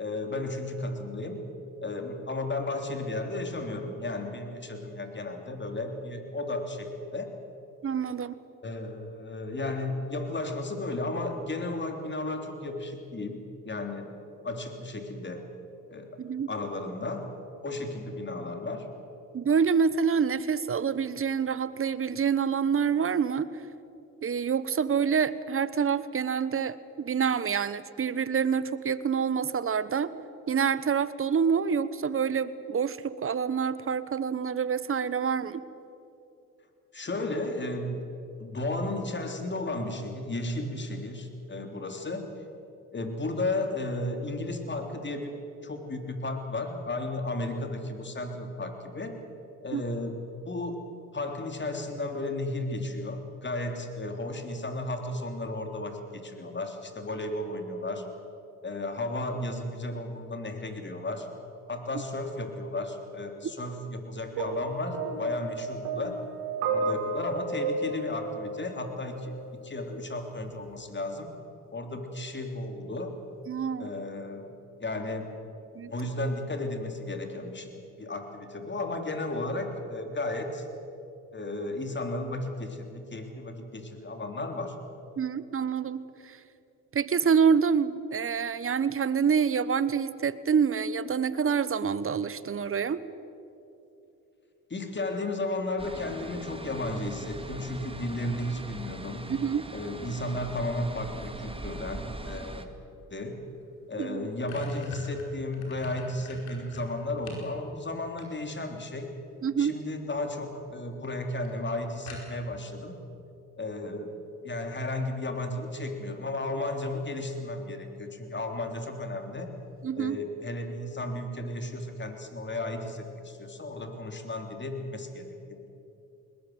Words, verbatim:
E, ben üçüncü katındayım. E, ama ben bahçeli bir yerde yaşamıyorum. Yani benim yaşadığım yer genelde böyle bir oda şeklinde. Anladım. E, e, yani yapılaşması böyle ama genel olarak binalar çok yapışık değil. Yani açık bir şekilde e, Hı hı. aralarında o şekilde binalar var. Böyle mesela nefes alabileceğin, rahatlayabileceğin alanlar var mı? Ee, yoksa böyle her taraf genelde bina mı yani birbirlerine çok yakın olmasalar da yine her taraf dolu mu? Yoksa böyle boşluk alanlar, park alanları vesaire var mı? Şöyle, e, doğanın içerisinde olan bir şehir, yeşil bir şehir e, burası. E, burada e, İngiliz Parkı diye bir çok büyük bir park var. Aynı Amerika'daki bu Central Park gibi. E, bu parkın içerisinden böyle nehir geçiyor. Gayet e, hoş. İnsanlar hafta sonları orada vakit geçiriyorlar. İşte voleybol oynuyorlar. E, hava yazın güzel olduğunda nehre giriyorlar. Hatta surf yapıyorlar. E, surf yapılacak bir alan var. Bayağı meşhur burada. Orada yapıyorlar ama tehlikeli bir aktivite. Hatta iki, iki ya da üç hafta önce olması lazım. Orada bir kişi boğuldu. Hmm. Ee, yani o yüzden dikkat edilmesi gereken bir şey, bir aktivite bu. Ama genel olarak e, gayet e, insanların vakit geçirdiği, keyifli vakit geçirdiği alanlar var. Hı, anladım. Peki sen orada e, yani kendini yabancı hissettin mi? Ya da ne kadar zamanda alıştın oraya? İlk geldiğim zamanlarda kendimi çok yabancı hissettim. Çünkü dillerini hiç bilmiyordum. Hı hı. Ee, insanlar tamamen farklı bir kültürden e, e, yabancı hissettiğim, buraya ait hissetmediğim zamanlar oldu. Ama bu zamanlar değişen bir şey. Hı hı. Şimdi daha çok e, buraya kendime ait hissetmeye başladım. E, yani herhangi bir yabancılık çekmiyorum. Ama Almancamı geliştirmem gerekiyor. Çünkü Almanca çok önemli. Hı hı. E, hele bir insan bir ülkede yaşıyorsa, kendisini oraya ait hissetmek istiyorsa orada konuşulan dili bilmesi gerekiyor.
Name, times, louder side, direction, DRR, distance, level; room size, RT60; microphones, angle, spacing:
voice 1, 0.0-1.4 1.8-7.3 8.6-14.1 14.4-15.4 15.9-16.2 16.5-17.3 17.6-18.9 36.9-38.0 38.4-42.3 42.9-49.1 49.6-50.8 51.1-58.0 58.6-61.3 61.7-66.2 66.7-71.3 71.7-73.1 73.8-74.5 74.8-75.3 75.9-77.7 78.0-80.6 81.3-84.8 94.7-99.2 99.7-102.7 103.1-103.4 103.9-109.1 109.6-112.9 113.6-114.2 114.4-119.5 120.0-125.7, left 2 dB, 30° left, 5 dB, 3.5 m, -34 dB
voice 2, 7.8-8.4 16.2-16.5 19.3-23.6 24.2-30.1 30.5-35.7 49.7-49.8 73.5-73.9 75.7-75.9 85.2-86.4 86.9-93.0 99.3-99.7 104.0-104.3 109.4-109.8 119.8-120.2, right 6 dB, 35° right, 16 dB, 1.1 m, -27 dB
sound 1, 64.3-69.5 70.4-70.5, right 3 dB, 90° right, 2.8 m, -33 dB
sound 2, 95.8-102.6, right 2 dB, 15° right, 2.1 m, -41 dB
sound 3, 103.6-103.7 104.0-107.5 107.9-108.8 109.9-110.3 110.6-110.7 111.0-111.1 111.4-111.5 112.1-112.6, left 3 dB, 80° left, 4.8 m, -43 dB
20.5 x 20.5 x 8.0 m, 2.8 s
supercardioid pair, 65°, 37 cm